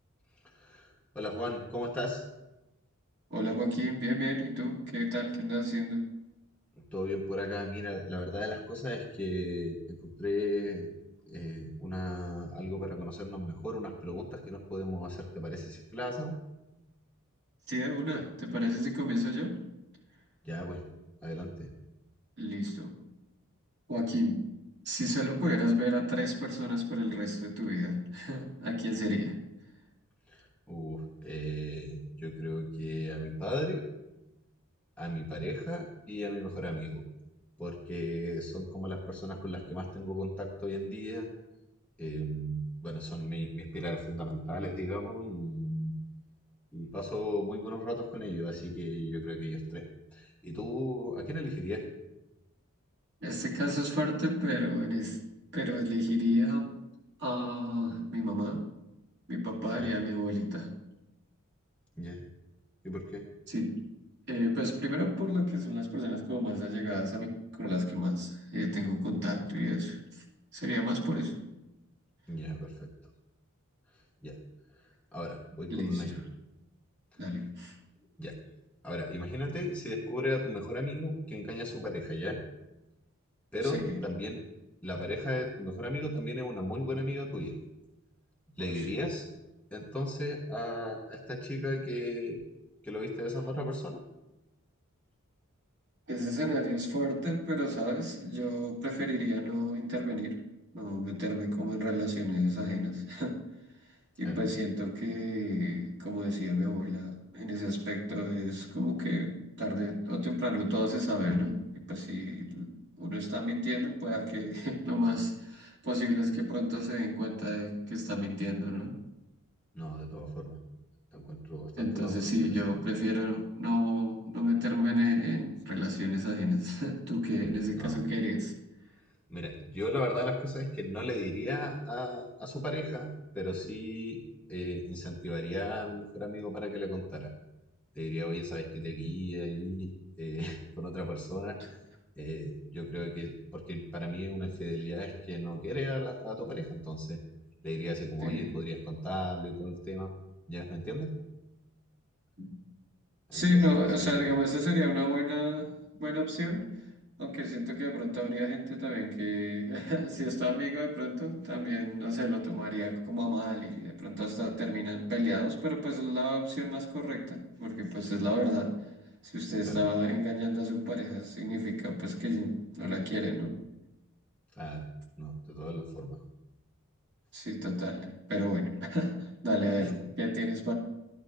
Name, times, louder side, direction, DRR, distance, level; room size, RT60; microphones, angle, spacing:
voice 1, 0.4-2.2 6.8-10.9 11.3-16.4 20.4-20.8 21.2-21.7 30.3-33.8 35.0-37.0 37.6-41.3 42.0-45.9 46.7-49.8 50.1-51.8 59.8-59.9 62.0-62.2 62.8-63.2 72.3-72.9 74.2-74.4 75.1-76.2 78.2-78.4 78.8-82.4 83.5-84.4 84.8-87.5 88.6-89.3 89.7-92.4 92.8-94.0 104.2-104.4 119.7-120.6 121.1-122.6 127.7-128.0 129.3-134.2 134.5-137.3 137.9-139.9 140.2-141.8 142.2-147.2 147.6-150.1 150.5-151.1 153.3-154.4 169.6-169.8 174.6-174.9 175.2-176.2 179.8-180.0, left 1 dB, 5° left, -4 dB, 1.1 m, -36 dB
voice 2, 3.3-6.0 17.7-19.5 22.4-22.9 23.9-24.4 24.8-29.3 53.2-55.2 55.5-56.7 57.2-58.6 59.3-60.7 63.5-63.7 64.3-70.0 70.5-71.3 75.7-76.0 77.2-77.7 83.7-84.0 88.6-88.7 96.1-100.4 100.7-103.3 104.2-118.9 121.8-128.5 148.2-148.5 152.4-152.6 153.3-155.7 156.0-156.6 157.2-168.7 169.2-173.5 177.3-180.7, left 1 dB, 50° right, -4 dB, 2.7 m, -31 dB
13.0 x 11.5 x 2.6 m, 0.95 s
head